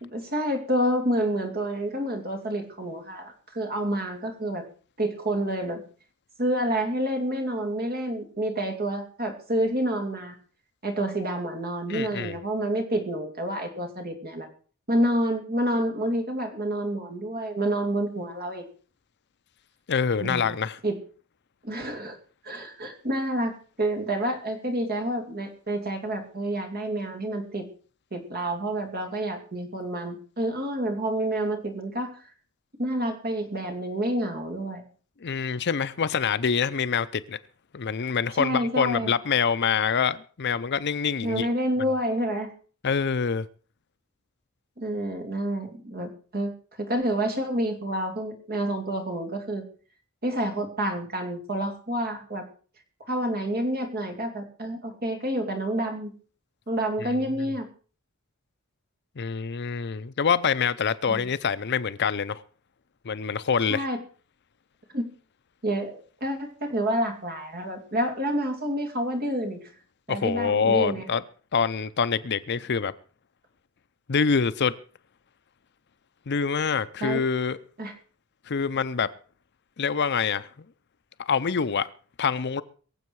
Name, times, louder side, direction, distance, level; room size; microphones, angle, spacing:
voice 1, 0.0-4.6 5.0-5.8 6.4-10.4 10.8-14.5 14.9-18.6 20.2-20.6 20.8-20.9 21.6-22.2 22.4-27.7 28.1-32.2 32.8-34.8 38.4-39.1 41.2-42.5 44.8-46.5 46.8-49.6 50.2-52.4 53.1-56.1 56.7-57.7 61.1-61.3 63.7-64.0 64.9-65.1 65.6-69.6 70.1-71.1 77.0-77.2 77.8-77.9, right 1 dB, 50° right, 2.9 m, -28 dB
voice 2, 11.9-12.4 19.9-20.8 35.2-37.4 37.7-41.5 42.8-43.5 59.2-62.4 63.0-63.9 70.1-71.2 71.5-72.9 74.1-74.7 76.3-77.6 78.5-79.1 79.8-80.5 81.3-81.9 82.2-82.6, left 6 dB, 55° left, 0.6 m, -25 dB
23.0 x 7.7 x 4.7 m
head